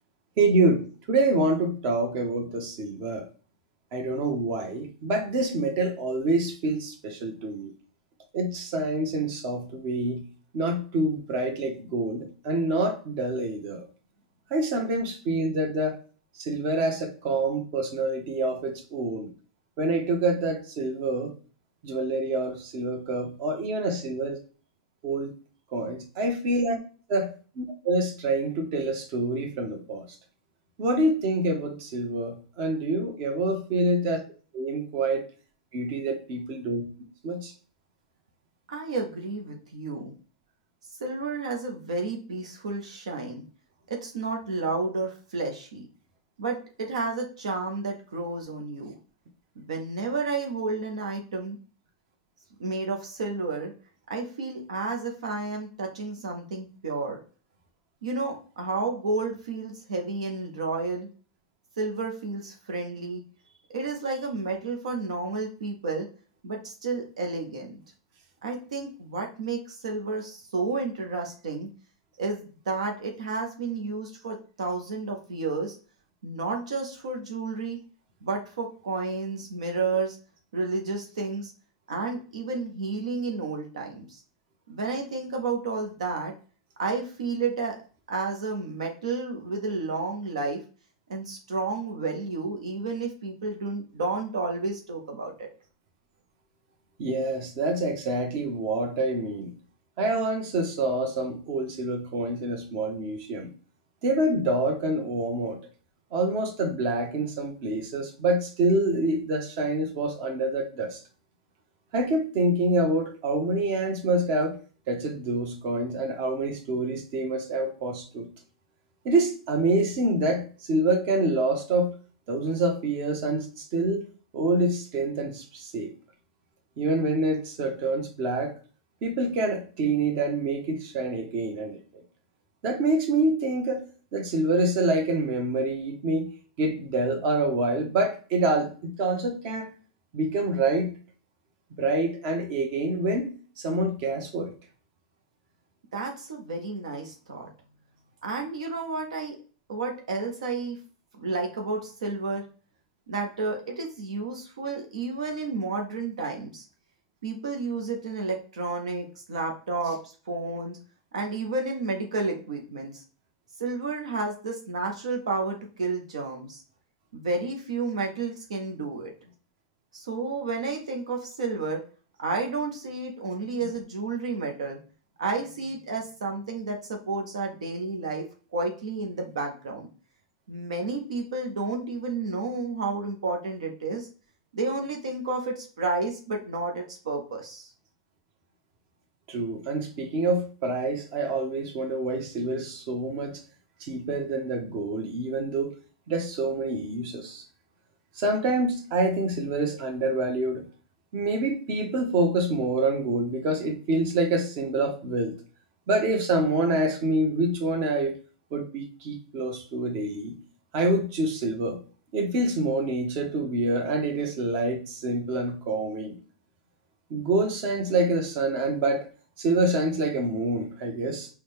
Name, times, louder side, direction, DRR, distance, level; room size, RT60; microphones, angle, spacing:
voice 1, 0.4-3.2 3.9-7.7 8.3-10.2 10.5-13.9 14.5-16.0 16.3-19.3 19.8-21.3 21.8-24.4 25.0-25.3 25.7-26.8 27.1-30.1 30.8-34.2 34.5-35.2 35.7-36.8 37.2-37.5 97.0-99.5 100.0-103.5 104.0-105.6 106.1-111.0 111.9-114.6 114.9-118.3 119.0-121.9 122.3-124.0 124.3-125.9 126.8-128.5 129.0-131.8 132.6-133.8 134.1-136.3 136.6-139.7 140.1-140.9 141.8-143.3 143.6-144.5 189.3-193.4 193.8-195.7 196.1-197.4 198.2-200.6 201.1-205.3 205.9-208.1 208.5-210.3 210.7-211.8 212.1-216.2 217.1-219.1 219.4-221.3, right 2 dB, 50° right, 4 dB, 1.1 m, -26 dB
voice 2, 38.7-40.1 41.0-43.4 43.9-45.9 46.4-49.0 49.6-51.6 52.6-53.7 54.1-57.2 58.0-61.1 61.8-63.2 63.7-66.1 66.4-67.8 68.4-71.7 72.2-75.8 76.2-77.8 78.2-80.2 80.5-81.5 81.9-84.2 84.7-86.3 86.8-87.7 88.1-90.6 91.1-95.5 145.9-147.5 148.2-149.4 149.7-150.8 151.2-152.4 153.1-156.6 157.2-160.8 161.1-163.0 163.6-166.6 167.1-169.1 169.9-171.8 172.2-174.8 175.2-178.2 178.5-179.9 180.5-184.1 184.5-187.7, right 3 dB, 90° right, 2 dB, 0.7 m, -31 dB
4.1 x 2.3 x 3.4 m, 0.37 s
hypercardioid pair, 120°, 3 cm